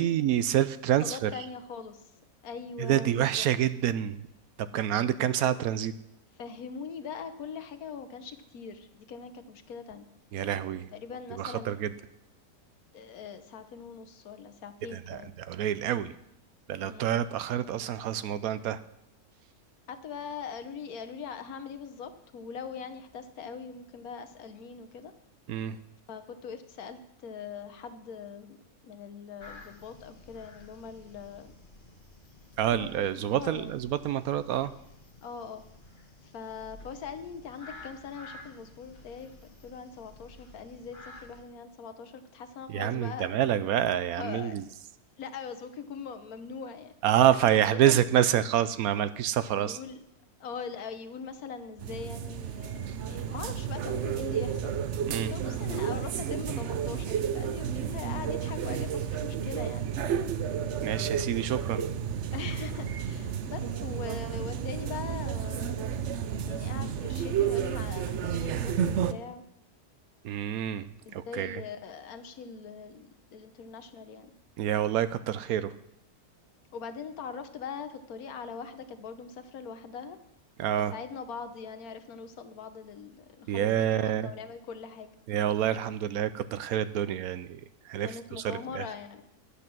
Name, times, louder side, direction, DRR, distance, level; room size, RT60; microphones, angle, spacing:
voice 1, 0.0-1.3 2.8-4.3 4.6-5.9 10.3-10.9 11.3-11.9 14.9-16.1 16.7-18.8 25.5-25.8 32.6-34.7 42.7-44.6 47.0-49.8 55.1-55.3 60.8-61.9 70.2-71.6 74.6-75.7 80.6-80.9 83.5-84.3 85.3-88.8, right 10 dB, 80° right, 13 dB, 1.1 m, -27 dB
voice 2, 1.0-2.1 2.4-3.5 6.4-10.1 10.7-11.9 12.9-15.3 16.8-17.1 19.9-25.1 26.1-28.6 28.8-31.6 32.7-33.8 35.2-35.6 36.2-39.3 39.6-43.3 44.2-44.6 45.2-46.9 47.5-48.0 49.4-50.0 50.4-54.7 55.3-59.9 62.3-66.0 66.5-69.4 71.0-74.3 76.7-80.2 80.9-85.1 88.0-89.2, left 6 dB, 75° left, 9 dB, 1.4 m, -42 dB
sound 1, 29.4-41.4, left 2 dB, 35° left, 1.5 m, -51 dB
sound 2, 51.8-69.1, right 8 dB, 60° right, 0.8 m, -31 dB
11.0 x 8.3 x 6.1 m, 0.81 s
omnidirectional pair, 1.6 m